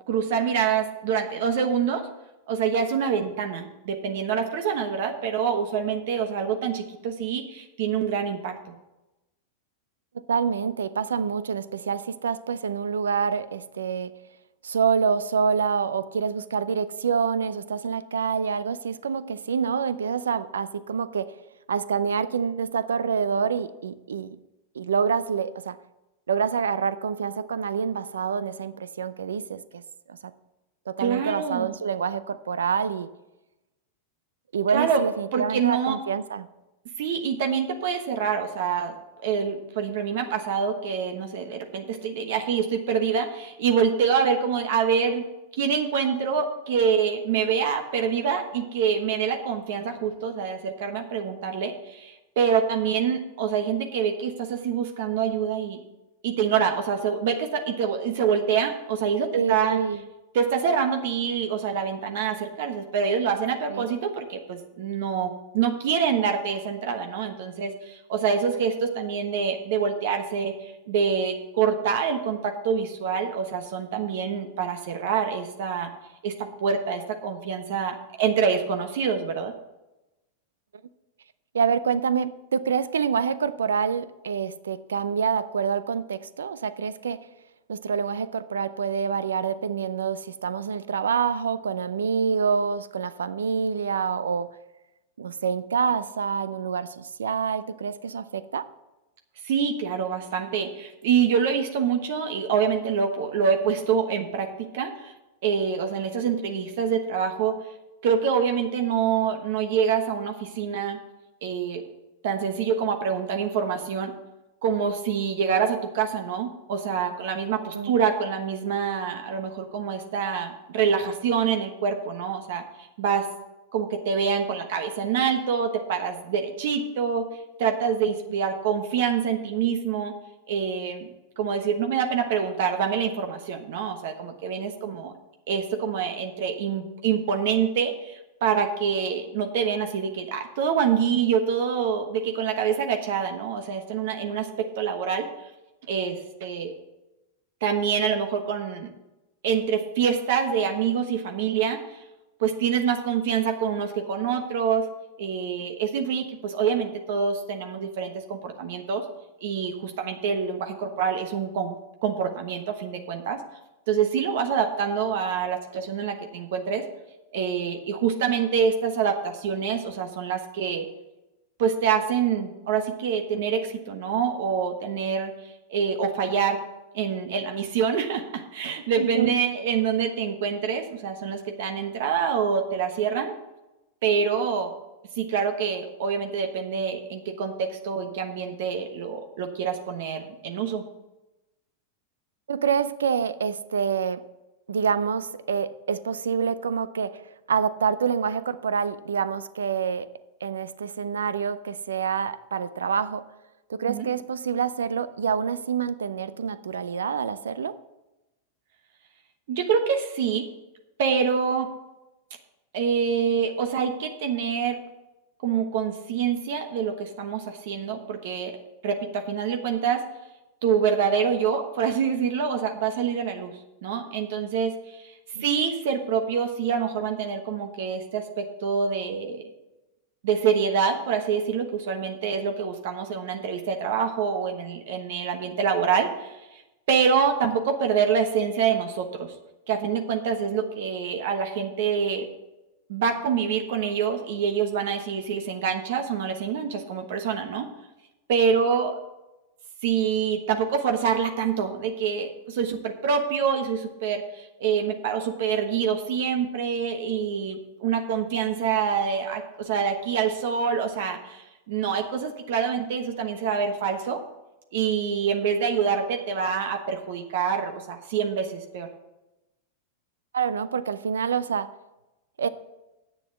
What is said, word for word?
cruzar miradas durante dos segundos, o sea, ya es una ventana, dependiendo a las personas, ¿verdad? Pero usualmente, o sea, algo tan chiquito sí tiene un gran impacto. Totalmente, y pasa mucho, en especial si estás pues en un lugar este, solo o sola o, o quieres buscar direcciones o estás en la calle, algo así, es como que sí, ¿no? Empiezas a, así como que a escanear quién está a tu alrededor y, y, y, y logras, le- o sea, logras agarrar confianza con alguien basado en esa impresión que dices, que es, o sea, totalmente Claro, basado en su lenguaje corporal y, y bueno, sí, claro, porque definitivamente da no. confianza. Sí, y también te puede cerrar, o sea, el por ejemplo, a mí me ha pasado que, no sé, de repente estoy de viaje y estoy perdida, y volteo a ver como a ver quién encuentro que me vea perdida y que me dé la confianza justo, o sea, de acercarme a preguntarle, pero también, o sea, hay gente que ve que estás así buscando ayuda y y te ignora, o sea, se ve que está y te vo- y se voltea, o sea, y eso te está Sí, te está cerrando a ti, o sea, la ventana de acercarse, pero ellos lo hacen a sí. propósito porque, pues, no no quieren darte esa entrada, ¿no? Entonces, o sea, esos gestos también de de voltearse, de cortar el contacto visual, o sea, son también para cerrar esta esta puerta, esta confianza entre desconocidos, ¿verdad? Y a ver, cuéntame, ¿tú crees que el lenguaje corporal, este, cambia de acuerdo al contexto? O sea, ¿crees que nuestro lenguaje corporal puede variar dependiendo si estamos en el trabajo, con amigos, con la familia o, no sé, en casa, en un lugar social? ¿Tú crees que eso afecta? Sí, claro, bastante. Y yo lo he visto mucho y obviamente lo, pu- lo he puesto en práctica. Eh, o sea, en estas entrevistas de trabajo, creo que obviamente no, no llegas a una oficina eh, tan sencillo como a preguntar información, como si llegaras a tu casa, ¿no? O sea, con la misma Ujú. postura, con la misma, a lo mejor como esta relajación en el cuerpo, ¿no? O sea, vas como que te vean con la cabeza en alto, te paras derechito, tratas de inspirar confianza en ti mismo, eh, como decir, no me da pena preguntar, dame la información, ¿no? O sea, como que vienes como esto como entre im- imponente para que no te vean así de que ah, todo guanguillo, todo de que con la cabeza agachada, ¿no? O sea, esto en, una, en un aspecto laboral, este, también a lo mejor con entre fiestas de amigos y familia, pues tienes más confianza con unos que con otros. Eh, esto influye que pues obviamente todos tenemos diferentes comportamientos y justamente el lenguaje corporal es un com- comportamiento a fin de cuentas. Entonces sí lo vas adaptando a la situación en la que te encuentres eh, y justamente estas adaptaciones, o sea, son las que pues te hacen ahora sí que tener éxito, ¿no? O tener eh, o fallar en, en la misión, depende en dónde te encuentres, o sea, son las que te dan entrada o te la cierran, pero sí, claro que obviamente depende en qué contexto o en qué ambiente lo, lo quieras poner en uso. ¿Tú crees que, este, digamos, eh, es posible como que adaptar tu lenguaje corporal, digamos que en este escenario que sea para el trabajo? ¿Tú crees que es Ujú. posible hacerlo y aún así mantener tu naturalidad al hacerlo? Yo creo que sí, pero Eh, o sea, hay que tener como conciencia de lo que estamos haciendo, porque, repito, a final de cuentas, tu verdadero yo, por así decirlo, o sea, va a salir a la luz, ¿no? Entonces, sí ser propio, sí a lo mejor mantener como que este aspecto de de seriedad, por así decirlo, que usualmente es lo que buscamos en una entrevista de trabajo o en el en el ambiente laboral, pero tampoco perder la esencia de nosotros, que a fin de cuentas es lo que a la gente va a convivir con ellos y ellos van a decidir si les enganchas o no les enganchas como persona, ¿no? Pero sí, tampoco forzarla tanto, de que soy súper propio y soy súper, eh, me paro súper erguido siempre y una confianza, de, a- o sea, de aquí al sol, o sea, no, hay cosas que claramente eso también se va a ver falso y en vez de ayudarte te va a perjudicar, o sea, cien veces peor. Claro, ¿no? Porque al final, o sea,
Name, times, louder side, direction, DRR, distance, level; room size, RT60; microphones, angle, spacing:
voice 1, 0.1-2.0 2.5-8.7 31.0-31.7 34.7-35.0 35.3-36.0 37.0-38.9 39.2-45.3 45.6-55.8 56.2-59.8 60.3-75.9 76.2-79.5 99.4-105.1 105.4-107.6 108.0-111.0 111.4-111.8 112.2-114.1 114.6-122.6 123.0-123.3 123.7-127.3 127.6-130.1 130.5-135.1 135.5-145.3 145.9-146.7 147.6-148.9 149.4-152.0 152.4-154.8 155.2-159.0 159.4-161.7 162.0-163.4 163.9-166.8 167.3-170.9 171.6-175.3 175.7-176.6 176.9-183.3 184.0-184.7 185.2-190.8 203.9-204.1 209.5-210.5 211.0-211.7 212.7-214.8 215.4-218.6 218.8-220.0 220.6-223.5 223.8-225.1 225.4-229.4 230.2-236.6 236.9-239.3 239.7-242.3 242.9-247.7 248.3-249.0 249.8-264.2 264.7-268.9, right 7 dB, 70° right, 5 dB, 1.2 m, -26 dB
voice 2, 10.3-14.1 14.6-21.4 21.7-24.4 24.7-25.8 26.3-29.8 30.1-30.2 30.9-33.1 34.5-36.5 59.3-60.0 63.7-63.9 81.5-87.3 87.7-94.5 95.2-98.7 117.7-118.0 179.0-179.4 192.5-194.2 194.7-197.2 197.5-200.1 200.4-203.2 203.7-207.8 225.3-225.4 270.3-271.7 272.4-272.5, right 6 dB, 90° right, 15 dB, 0.5 m, -26 dB
8.0 x 6.9 x 8.2 m, 1.0 s
hypercardioid pair, 105°, 0 cm